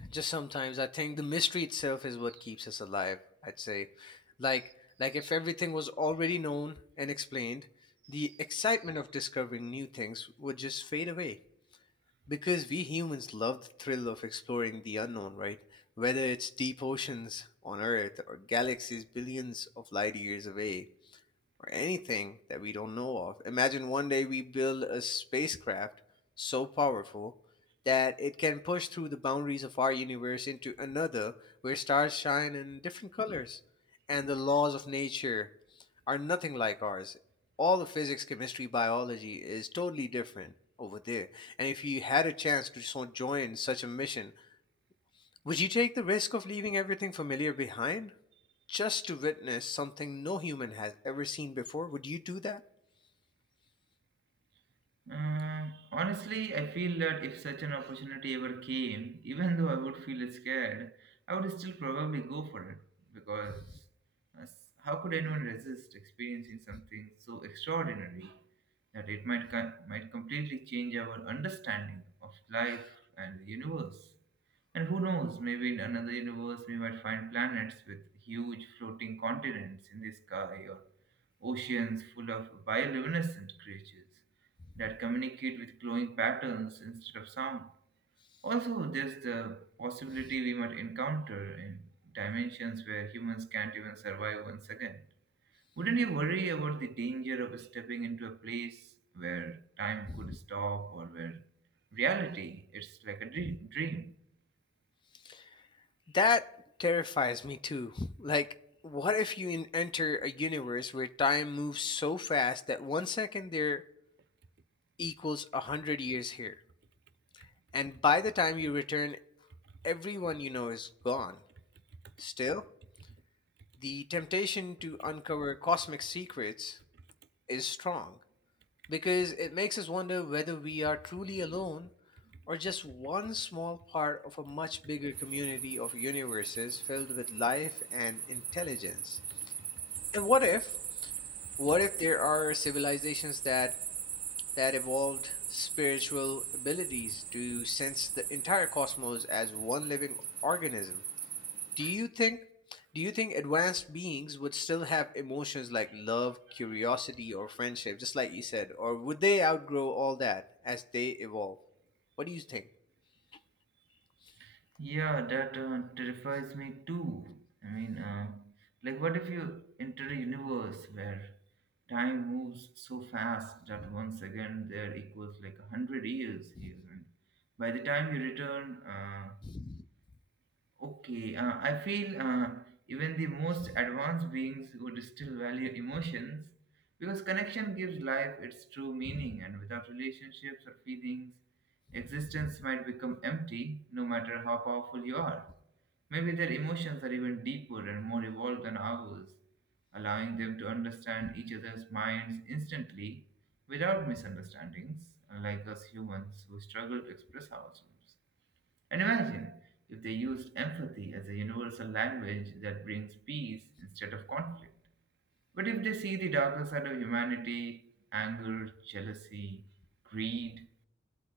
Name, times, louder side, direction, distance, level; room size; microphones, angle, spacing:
voice 1, 0.0-4.6 5.0-7.7 8.1-11.4 12.3-20.8 21.7-25.9 26.4-27.3 27.9-33.6 34.1-35.5 36.1-37.2 37.6-40.5 40.8-44.5 45.5-48.1 48.7-52.6 100.1-100.2 105.2-105.5 106.1-108.5 108.8-113.8 115.0-116.6 117.3-117.5 117.7-119.2 119.8-121.4 122.2-122.6 123.8-126.8 127.5-128.2 128.9-131.9 132.5-139.2 140.1-140.8 141.0-141.1 141.6-143.8 144.6-150.2 150.4-151.0 151.8-152.4 152.7-161.6 162.2-162.6 179.4-179.8 189.0-189.3, left 4 dB, 25° left, 0.3 m, -33 dB
voice 2, 55.1-62.8 63.1-63.8 64.3-64.5 64.8-68.4 68.9-74.1 74.7-80.9 81.4-84.0 84.8-87.7 88.4-95.0 95.8-101.4 101.9-104.1 151.8-151.9 156.7-156.8 164.4-168.5 168.8-171.4 171.9-177.1 177.6-179.4 180.8-186.5 187.0-191.3 191.9-195.5 196.1-199.3 199.9-203.2 203.7-207.8 208.9-209.6 209.9-214.7 215.5-219.6 220.1-220.7, right 5 dB, 55° right, 0.5 m, -36 dB
sound 1, 135.1-151.9, right 9 dB, 30° right, 1.3 m, -40 dB
sound 2, 139.9-149.0, right 11 dB, 85° right, 1.5 m, -43 dB
22.0 x 8.2 x 2.3 m
head